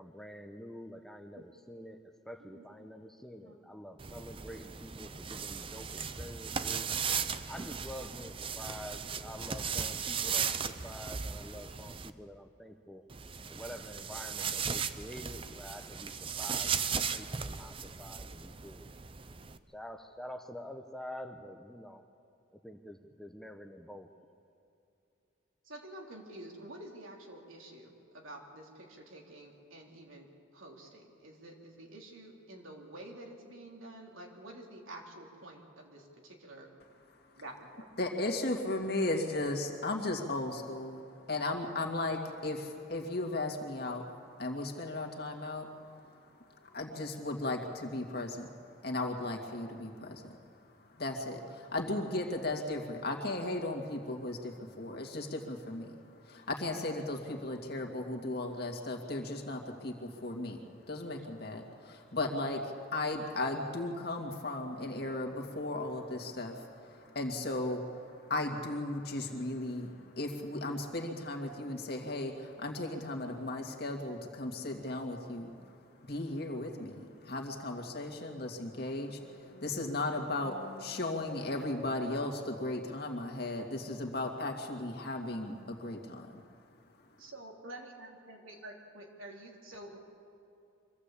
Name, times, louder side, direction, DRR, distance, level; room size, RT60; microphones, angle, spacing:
voice 1, 0.0-6.9 7.5-13.0 13.5-18.9 19.7-22.0 22.5-24.1, equal, ahead, 5 dB, 0.8 m, -47 dB
voice 2, 2.4-2.9 3.4-3.7 25.6-30.3 30.5-36.7 37.3-37.9 87.2-90.0, right 1 dB, 90° right, 0 dB, 3.3 m, -49 dB
sound 1, 4.0-12.1 13.1-19.6, right 6 dB, 25° right, 0.5 m, -37 dB
voice 3, 38.0-48.5 48.8-50.4 50.8-60.6 60.9-75.5 76.0-86.5, left 2 dB, 50° left, 1 dB, 2.2 m, -36 dB
24.5 x 15.0 x 8.4 m, 2.7 s
head